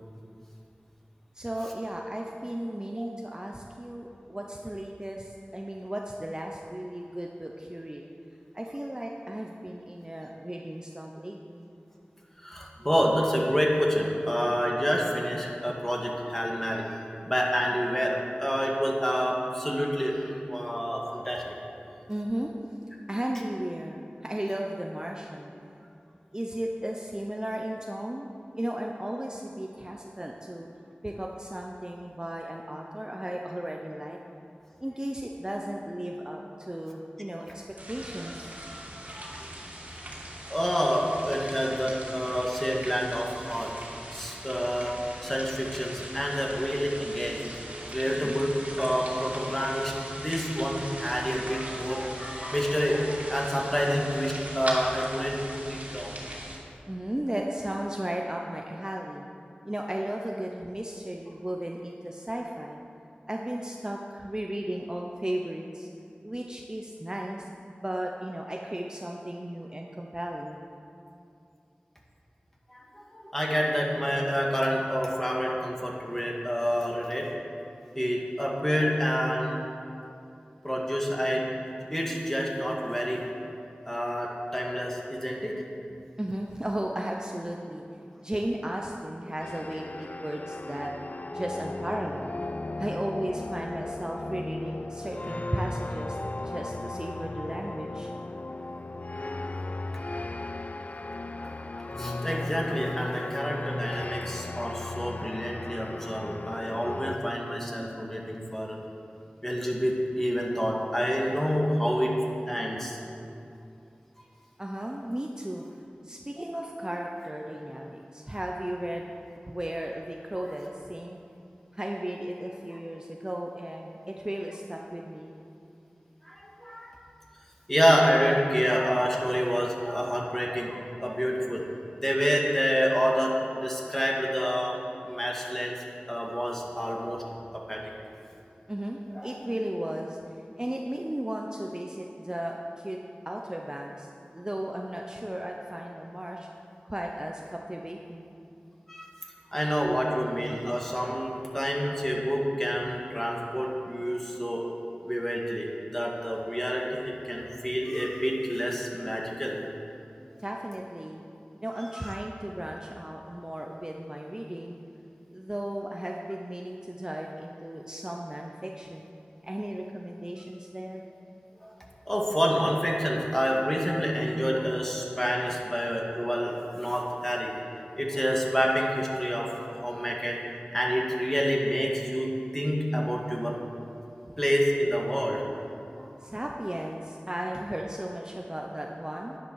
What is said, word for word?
So yeah, I've been meaning to ask you what's the latest, I mean, what's the last really good book you read? I feel like I've been in a reading slump lately. Oh, that's a great question. Uh, I just finished a project Hail Mary by Andy Weir. Uh, it was absolutely uh, fantastic. Mm-hmm. Andy Weir. I love The Martian. Is it a similar in tone? You know, I'm always a bit hesitant to pick up something by an author I already like in case it doesn't live up to, you know, expectations. Oh, it has the uh, same blend of art, uh, science fiction, and a really engaging, relatable uh, protagonist. This one had a bit more mystery and surprising twist. Uh, I couldn't put it down. Mhm, that sounds right up my alley. You know, I love a good mystery woven into sci fi. I've been stuck rereading old favorites, which is nice, but you know, I crave something new and compelling. I get that my uh, current uh, favorite comfort read, uh, read is appeared and produced. I, it's just not very uh, timeless, isn't it? Mhm. Oh, absolutely. Jane Austen has a way with words that just unparalleled. I always find myself rereading certain passages just to savor the language. Exactly, and the character dynamics are so brilliantly observed. I always find myself rooting for Elizabeth, even thought I know how it ends. Uh huh, me too. Speaking of character dynamics, have you read Where the Crawdads Sing? I read it a few years ago and it really stuck with me. Yeah, I read Kia. Uh, story was uh, heartbreaking, uh, beautiful. The way the author described the marshlands uh, was almost apathic. Mm-hmm. It really was. And it made me want to visit the cute Outer Banks, though I'm not sure I'd find the marsh quite as captivating. I know what you mean. Uh, sometimes a book can transport you so vividly that the reality can feel a bit less magical. Definitely. Now I'm trying to branch out more with my reading, though I have been meaning to dive into some nonfiction. Any recommendations there? Oh, for non-fiction, I recently enjoyed a Spanish by Yuval Noah Harari. It's a swapping history of homemaking, and it really makes you think about your place in the world. Sapiens. I've heard so much about that one.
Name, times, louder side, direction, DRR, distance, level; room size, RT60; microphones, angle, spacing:
voice 1, 1.3-8.0 8.5-11.7 22.1-22.5 23.1-25.5 26.3-28.3 28.5-30.7 31.0-34.2 34.8-38.5 48.0-48.4 56.9-59.3 59.6-62.8 63.3-65.9 66.2-70.6 86.2-87.8 88.2-90.9 91.3-92.3 92.8-98.1 114.6-115.6 116.0-121.2 121.7-125.3 138.7-140.2 140.6-143.0 143.3-146.5 146.8-148.3 160.4-161.2 161.6-164.8 165.3-169.1 169.4-171.0 186.2-189.4, right 1 dB, 20° right, 0 dB, 0.8 m, -35 dB
voice 2, 12.4-16.9 17.3-21.6 39.1-39.5 40.5-43.7 44.1-44.9 45.2-47.6 47.9-56.2 72.7-77.3 77.9-79.6 80.6-81.5 81.9-83.2 83.9-85.6 102.0-108.8 109.4-112.2 112.5-113.0 126.2-127.0 127.7-131.6 132.0-133.4 133.6-134.8 135.1-135.8 136.1-137.2 137.5-137.9 139.1-139.4 148.9-149.1 149.5-154.7 155.0-159.6 161.9-162.1 171.6-171.7 172.1-179.5 179.8-180.4 180.7-183.6 184.4-185.6 186.0-186.1, equal, 10° left, -2 dB, 2.1 m, -28 dB
sound 1, 37.8-56.6, right 1 dB, 45° right, 2.7 m, -40 dB
sound 2, 89.4-107.2, left 2 dB, 45° left, 0.4 m, -36 dB
10.5 x 10.0 x 6.5 m, 2.6 s
wide cardioid pair, 55°, 4 cm